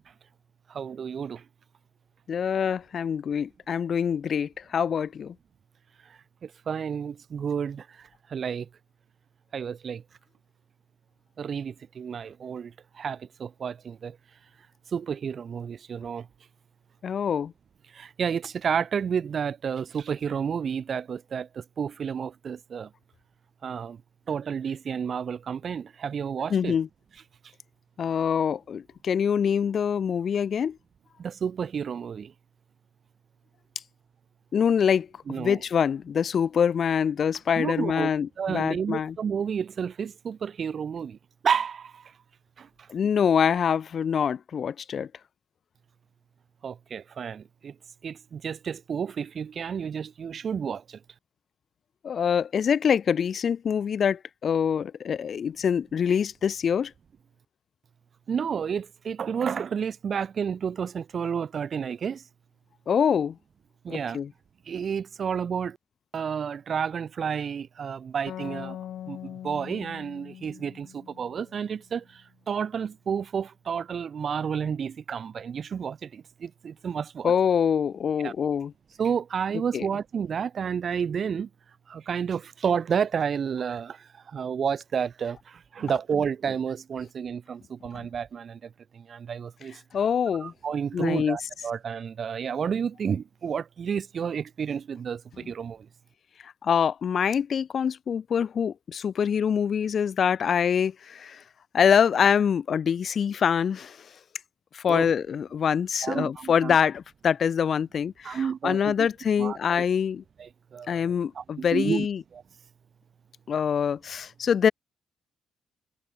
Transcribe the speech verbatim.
How do you do? Uh, I'm going. I'm doing great. How about you? It's fine, it's good. Like, I was like revisiting my old habits of watching the superhero movies, you know. Oh, Yeah, it started with that uh, superhero movie that was that the spoof film of this uh, uh, Total D C and Marvel combined. Have you ever watched it? mm-hmm. Uh, can you name the movie again? The superhero movie. No, like No. which one? The Superman, the No, no. Spider-Man, The name of Batman. the movie itself is superhero movie. No, I have not watched it. Okay, fine. It's it's just a spoof. If you can, you just you should watch it. Uh, is it like a recent movie that uh it's in released this year? No, it's it, it was released back in two thousand twelve or thirteen, I guess. Oh, Yeah, okay. it's all about a dragonfly uh, biting a boy, and he's getting superpowers, and it's a total spoof of total Marvel and D C combined. You should watch it. It's it's it's a must watch. Oh, Yeah. oh, oh. So I was Okay. watching that, and I then uh, kind of thought that I'll uh, uh, watch that uh, the old timers once again from Superman, Batman, and everything. And I was just Oh, going through that a nice. lot. And uh, yeah, what do you think? What is your experience with the superhero movies? Uh, my take on super who superhero movies is that I I love I'm a D C fan for Oh, uh, once I'm, uh, I'm, for I'm, that that is the one thing. I'm Another perfectly thing Marvel. I Like I uh, am completely you. very uh so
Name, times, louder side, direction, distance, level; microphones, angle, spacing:
voice 1, 0.7-1.4 6.4-7.8 8.3-8.7 9.5-10.0 11.4-12.7 13.0-14.2 14.9-16.3 17.9-22.9 23.6-24.0 24.3-26.8 31.2-32.3 35.3-35.6 37.6-38.1 38.4-41.2 41.4-42.0 42.6-42.7 46.6-47.7 48.0-51.0 58.3-62.2 63.8-64.2 64.7-65.8 66.1-68.8 69.1-72.0 72.5-77.3 78.2-78.3 79.0-81.5 81.9-84.0 84.3-88.6 88.9-89.8 90.4-95.9 104.9-105.1 106.0-106.8 108.2-109.1 109.4-109.8 110.4-111.0 111.4-112.1 112.3-112.4, right 7 dB, 50° right, 4.2 m, -31 dB
voice 2, 2.3-5.3 17.0-17.5 26.5-26.9 28.0-30.8 34.5-39.2 42.9-45.1 52.0-56.9 62.9-63.4 63.9-64.3 77.2-78.7 79.7-79.9 89.9-90.5 90.9-91.4 96.4-101.4 101.7-104.1 104.7-110.2 110.9-112.2 113.5-114.7, left 7 dB, 55° left, 1.8 m, -25 dB
sound 1, 68.3-71.8, left 11 dB, 70° left, 5.0 m, -41 dB
cardioid pair, 90°, 0 cm